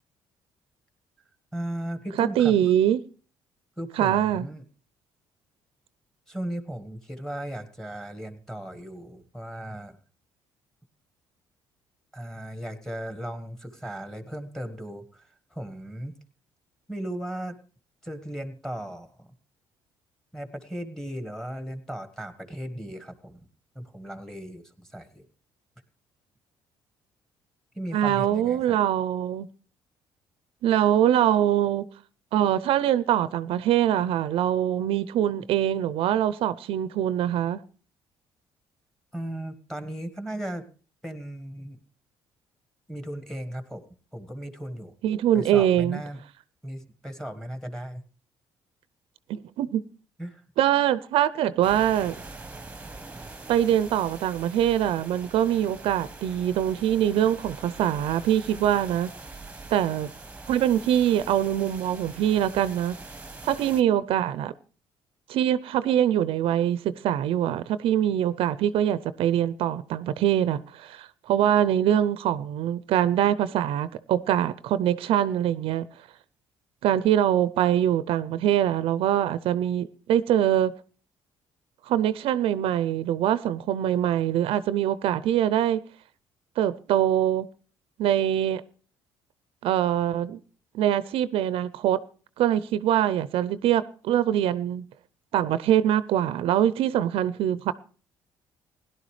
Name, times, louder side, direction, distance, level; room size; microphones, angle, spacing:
voice 1, 1.5-2.7 3.8-4.6 6.3-10.0 12.1-16.1 16.9-17.6 18.0-19.3 20.3-23.5 23.7-25.2 27.7-28.8 39.1-40.7 41.0-41.8 42.9-43.8 44.1-44.9 45.3-46.2 46.6-48.0 50.2-50.4, right 1 dB, 5° left, 1.4 m, -36 dB
voice 2, 2.2-3.0 4.0-4.5 27.9-29.5 30.6-31.8 32.3-37.6 45.0-46.0 49.3-49.8 50.6-52.1 53.5-59.1 59.7-60.1 60.5-63.0 63.4-64.5 65.3-75.9 76.8-80.7 81.9-85.8 86.6-87.5 88.0-88.6 89.6-90.4 90.7-92.0 92.4-94.9 95.3-97.7, right 11 dB, 70° right, 0.5 m, -23 dB
sound 1, 51.6-63.8, right 3 dB, 15° right, 1.0 m, -43 dB
16.5 x 11.0 x 3.2 m
supercardioid pair, 80°, 10 cm